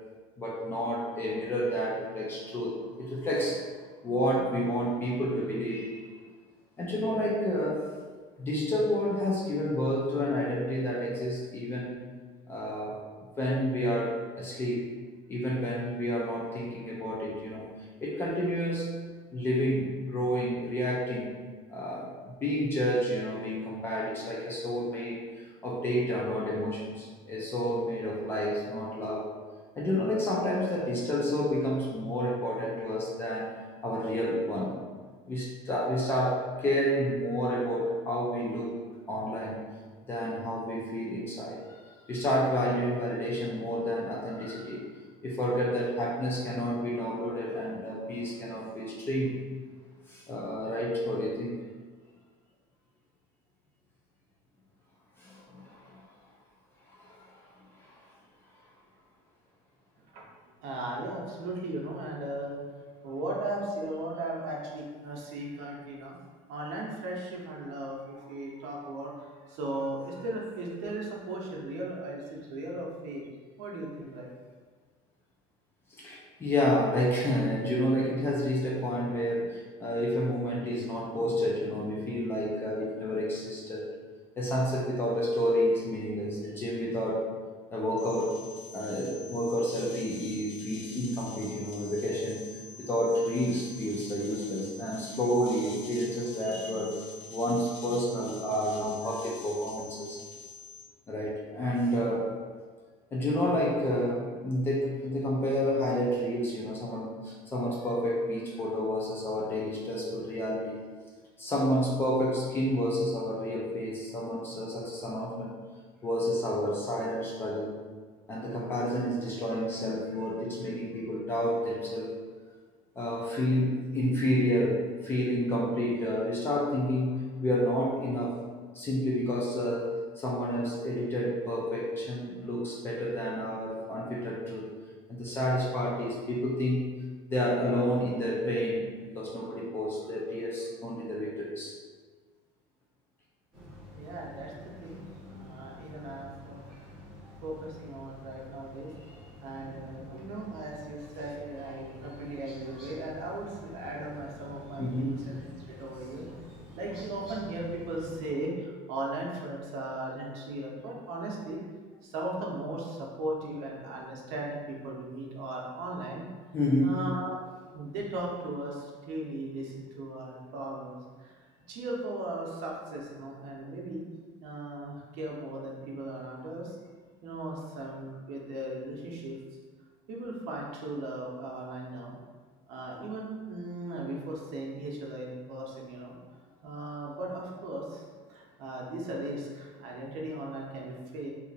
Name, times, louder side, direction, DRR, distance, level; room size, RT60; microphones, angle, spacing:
voice 1, 0.4-3.6 4.0-6.1 6.8-7.8 8.4-12.0 12.5-13.0 13.4-14.9 15.3-18.9 19.3-21.4 21.7-29.3 29.8-33.5 33.8-34.8 35.3-38.7 39.1-39.6 40.1-41.8 42.1-44.9 45.2-49.4 50.1-51.6 55.2-56.0 57.0-57.4 57.8-57.9 75.9-83.9 84.4-87.3 87.7-88.4 88.7-92.5 92.8-97.0 97.3-100.2 101.1-102.3 103.1-110.8 111.4-115.5 116.0-117.8 118.3-122.1 123.0-128.4 128.7-134.7 135.1-136.9 137.3-141.7 154.8-155.2 166.5-167.0, equal, 15° left, -4 dB, 0.4 m, -30 dB
voice 2, 60.6-62.6 63.0-66.2 66.5-73.2 73.6-74.3 143.9-146.6 147.4-148.9 149.4-156.4 156.8-161.6 162.0-166.2 166.8-167.4 167.7-171.3 171.7-174.0 174.4-176.8 177.2-179.4 180.1-182.2 182.7-186.1 186.6-188.0 188.3-191.3, right 1 dB, 55° right, -2 dB, 0.7 m, -37 dB
sound 1, 88.0-100.8, left 4 dB, 85° left, 0.8 m, -47 dB
sound 2, 143.5-158.3, left 1 dB, ahead, 1.0 m, -48 dB
2.8 x 2.4 x 3.9 m, 1.5 s
cardioid pair, 180°, 14 cm